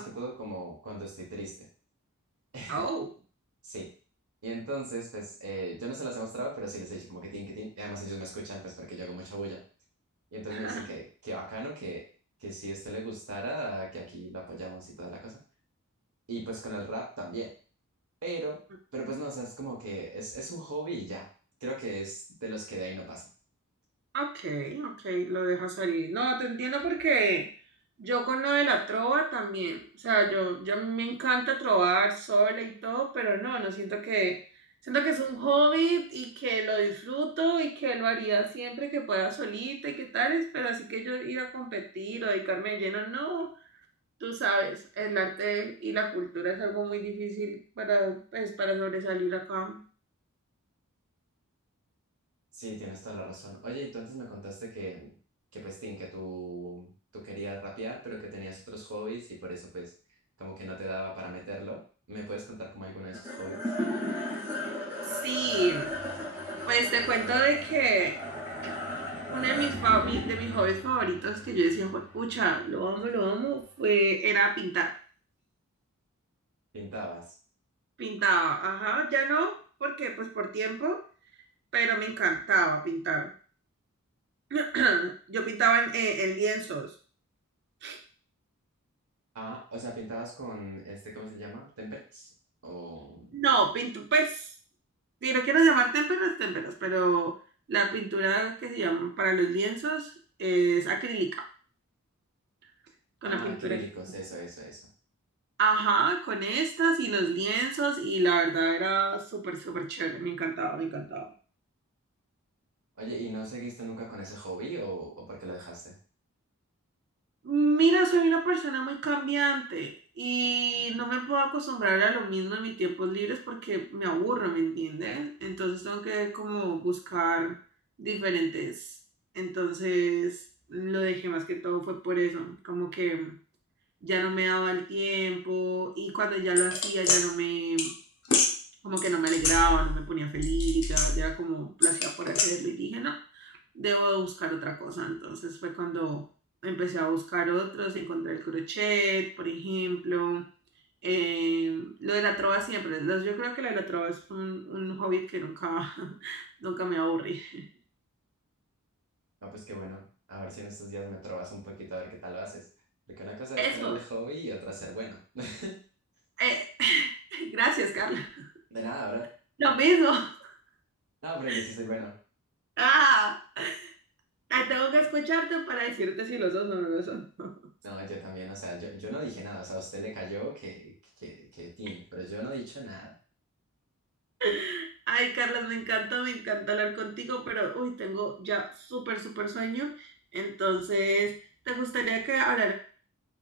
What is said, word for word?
que todo como cuando estoy triste. Oh. Sí. Y entonces, pues, eh, yo no se las he mostrado, pero sí les he dicho como que tin, que tin. Y además ellos me escuchan, pues, porque yo hago mucha bulla. Y entonces me dicen que, que bacano, que, que si esto le gustara, que aquí lo apoyamos y toda la cosa. Y pues con el rap también. Pero, pero pues no, o sea, es como que es, es un hobby y ya. Creo que es de los que de ahí no pasa. Ok, ok, lo dejas ahí. No, te entiendo porque yo con lo de la trova también. O sea, yo, yo me encanta trovar sola y todo, pero no, no siento que... Siento que es un hobby y que lo disfruto y que lo haría siempre que pueda solita y que tales, pero así que yo ir a competir o dedicarme de lleno, no. Tú sabes, el arte y la cultura es algo muy difícil para, pues, para sobresalir acá. Sí, tienes toda la razón. Oye, y tú antes me contaste que, que pues, Tim, que tú, tú querías rapear, pero que tenías otros hobbies y por eso, pues, como que no te daba para meterlo. ¿Me puedes contar como alguno de esos hobbies? Sí, pues te cuento de que uno de mis, fav- de mis hobbies favoritos que yo decía, pucha, lo amo, lo amo, fue, era pintar. ¿Pintabas? Pintaba, ajá, ya no, porque pues por tiempo, pero me encantaba pintar. Yo pintaba en, eh, en lienzos. Ah, o sea, pintabas con, este, ¿cómo se llama? ¿Témperas? O... No, pinto, pues, si lo quiero llamar témperas, témperas, pero la pintura que se llama para los lienzos es acrílica. Con la Ah, pintura. acrílicos, eso, eso, eso. Ajá, con estas y los lienzos y la verdad era súper, súper chévere, me encantaba, me encantaba. Oye, ¿y no seguiste nunca con ese hobby o, o por qué lo dejaste? Mira, soy una persona muy cambiante y no me puedo acostumbrar a lo mismo en mis tiempos libres porque me aburro, ¿me entiendes? Entonces tengo que como buscar diferentes. Entonces lo dejé más que todo fue por eso, como que ya no me daba el tiempo y cuando ya lo hacía ya no me, como que no me alegraba, no me ponía feliz, ya, ya era como lo hacía por hacerlo y dije, no, debo buscar otra cosa. Entonces fue cuando empecé a buscar otros, encontré el crochet, por ejemplo, eh, lo de la trova siempre, los- yo creo que lo de la trova es un, un hobby que nunca, nunca me aburrí. No, pues qué bueno. A ver si en estos días me trobas un poquito a ver qué tal lo haces. Porque una cosa es tener el Eso, hobby y otra ser bueno. eh, gracias Carla, De nada, bro. lo mismo. No, pero yo sí soy bueno. Ah, ah, tengo que escucharte para decirte si los dos no lo son. No, yo también, o sea, yo, yo no dije nada. O sea, a usted le cayó que, que, que Tim, pero yo no he dicho nada. Ay, Carlos, me encanta, me encanta hablar contigo, pero uy, tengo ya súper, súper sueño. Entonces, ¿te gustaría que hablar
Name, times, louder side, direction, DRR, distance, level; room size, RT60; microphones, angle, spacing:
voice 1, 0.0-1.5 2.5-2.8 3.6-3.9 4.4-9.6 10.3-12.0 12.4-15.4 16.3-17.5 18.2-18.6 18.9-21.3 21.6-23.3 52.5-55.1 55.5-59.9 60.4-61.8 62.1-63.6 76.7-77.2 89.3-92.3 92.6-93.4 103.2-104.8 113.0-116.0 159.4-162.6 163.1-165.8 168.7-169.3 171.2-172.1 177.8-183.1, right 2 dB, 80° right, -1 dB, 1.0 m, -38 dB
voice 2, 2.7-3.1 10.5-10.8 24.1-27.5 28.0-34.4 34.8-43.5 44.2-49.8 65.1-66.0 66.7-68.2 68.6-68.7 69.3-74.9 78.0-79.5 79.8-81.0 81.7-83.3 84.5-86.9 87.8-88.0 93.3-94.5 95.2-97.4 97.7-100.1 100.4-101.4 103.2-103.8 105.6-111.3 117.4-127.6 128.0-128.9 129.4-130.4 130.7-133.4 134.0-137.9 138.8-146.2 146.6-150.5 151.0-157.7 163.6-164.0 166.4-168.5 169.6-170.5 171.5-171.6 172.8-173.9 174.5-177.5 184.4-191.3 191.7-192.7, right 3 dB, 50° right, 3 dB, 0.4 m, -28 dB
sound 1, 63.1-73.6, left 1 dB, 10° right, 0.8 m, -36 dB
sound 2, 136.6-137.2 137.8-137.9 138.2-138.5 139.0-140.1 140.3-141.3 141.8-142.4, left 3 dB, 70° left, 0.6 m, -26 dB
2.8 x 2.7 x 2.3 m, 0.39 s
head